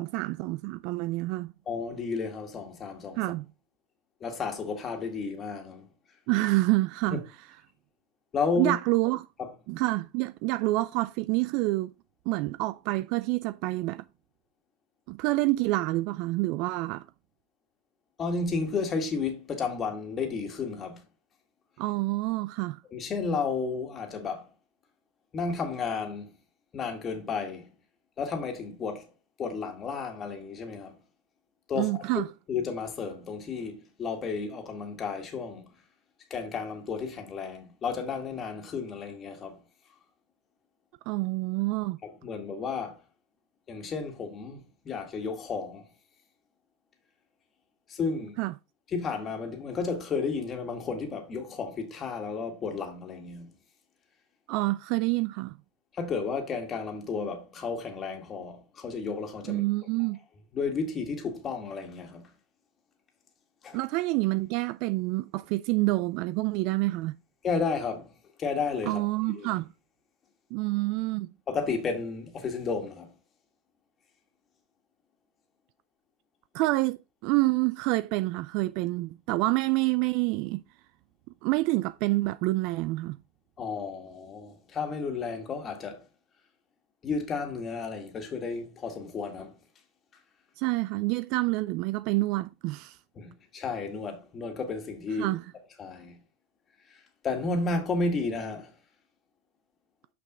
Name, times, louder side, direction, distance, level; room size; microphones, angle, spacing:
voice 1, 0.0-1.5 3.2-3.5 6.3-7.2 8.6-9.3 9.7-11.9 12.3-14.0 15.1-17.0 21.8-22.8 31.8-32.3 41.1-42.0 48.4-48.5 54.5-55.5 59.5-60.2 63.7-67.2 68.9-69.7 70.5-71.3 76.5-77.0 77.2-80.6 81.4-83.2 90.6-93.0 95.2-95.4, right 20 dB, 55° right, 0.3 m, -27 dB
voice 2, 1.7-3.2 4.2-5.9 7.1-7.2 8.3-8.7 9.4-9.5 18.2-21.0 22.9-24.5 25.3-26.3 26.7-27.7 28.2-29.1 29.4-30.9 31.7-32.1 32.5-35.7 36.3-39.6 42.0-43.0 43.7-45.9 47.9-48.4 48.9-53.5 55.9-59.6 60.5-62.3 63.6-63.8 67.4-68.1 68.4-69.0 69.3-69.5 71.5-73.1 83.6-86.0 87.0-89.6 93.2-95.4 95.8-96.2 97.2-98.7, left 4 dB, 30° left, 1.8 m, -32 dB
6.0 x 5.9 x 3.7 m
supercardioid pair, 125°, 0 cm